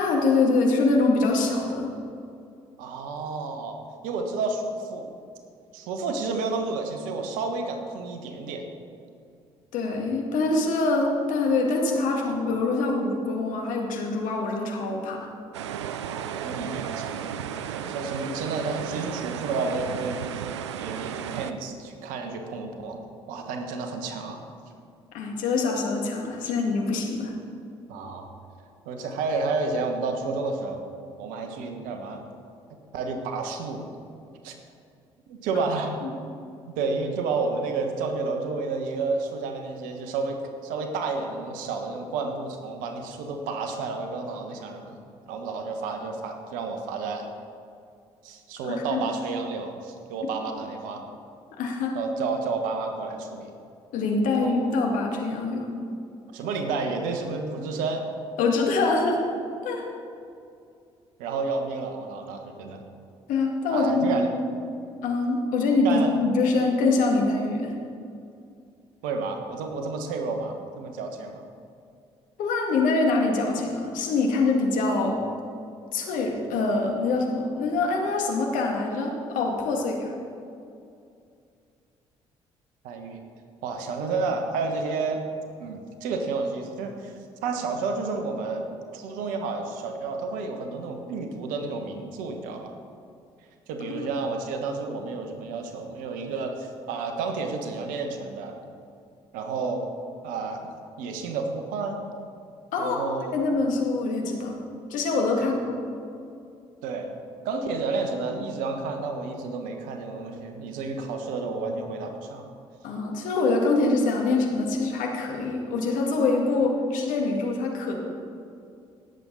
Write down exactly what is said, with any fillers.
啊，对对对，是那种比较小的。哦，因为我知道鼠妇，鼠妇其实没有那么恶心，所以我稍微敢碰一点点。对，但是但对，但其他虫，比如说像蜈蚣啊，还有蜘蛛啊，我真的超怕。我理解理解。要是真的，但是追逐鼠妇的话，我也会也也派你自己去看着去碰一碰。哇，那你真的很强哎，只有小时候强了，现在已经不行了。啊！而且还有还有以前我们到初中的时候，我们还去干嘛？还去拔树，就把对，就把我们那个教学楼周围的一个树下面那些就稍微稍微大一点的那种小的那种灌木丛，把那树都拔出来了，我也不知道脑子想什么。然后我们老师就罚就罚就让我罚站，说我倒拔垂杨柳，给我爸妈打电话，然后叫叫我爸妈过来处理。林黛玉倒拔垂杨柳。什么林黛玉？那是不是鲁智深？我知道。然后要命了，我操！当时真的。嗯，但我觉得，嗯，我觉得你比鲁智深更像林黛玉。为什么？我这么我这么脆弱吗？这么矫情？不啊，林黛玉哪里矫情了？是你看着比较脆，呃，那叫什么？那叫哎，那叫什么感来着？哦，破碎感。黛玉，哇，小时候真的还有这些，嗯，这个挺有意思，就是他小时候就是我们初中也好，小学也好，他会有很多那种必读的那种名著，你知道吗？就比如像我记得当时我们有什么要求，我们有一个啊、呃、钢铁是怎样炼成的，然后啊、呃、野性的呼唤，哦，那那本书我也知道，这些我都看过。对，钢铁怎样炼成的，一直要看，但我一直都没看这个东西，以至于考试的时候我完全回答不上。嗯，其实我觉得钢铁是怎样炼成的，其实还可以。我觉得它作为一部世界名著，它可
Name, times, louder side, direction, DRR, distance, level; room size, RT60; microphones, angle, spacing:
voice 1, 0.0-1.9 9.7-15.3 25.1-27.3 36.0-36.1 48.6-49.0 51.6-52.0 53.9-55.7 58.4-59.2 59.6-59.8 63.3-64.1 65.0-67.7 72.4-75.2 75.9-80.1 93.9-94.1 102.7-103.0 103.3-104.6 104.9-105.6 112.8-118.0, left 3 dB, 70° left, 1 dB, 1.9 m, -24 dB
voice 2, 2.8-5.1 5.7-8.7 16.0-17.4 17.7-24.5 27.9-28.3 28.8-30.8 31.2-32.3 32.7-33.9 34.4-34.6 35.3-36.0 36.7-45.0 45.3-47.3 48.2-51.1 51.9-53.5 54.4-54.6 56.3-58.1 61.2-62.9 63.7-64.3 65.8-66.2 69.0-71.4 82.8-83.2 83.6-85.2 85.6-88.7 88.9-92.7 93.7-98.6 99.3-99.9 100.2-100.7 101.0-102.0 102.8-103.4 105.4-105.5 106.8-107.1 107.4-112.5, right 4 dB, 75° right, 5 dB, 1.3 m, -31 dB
sound 1, 15.5-21.5, right 9 dB, 90° right, 0.4 m, -34 dB
18.0 x 7.7 x 4.0 m, 2.4 s
hypercardioid pair, 50°, 14 cm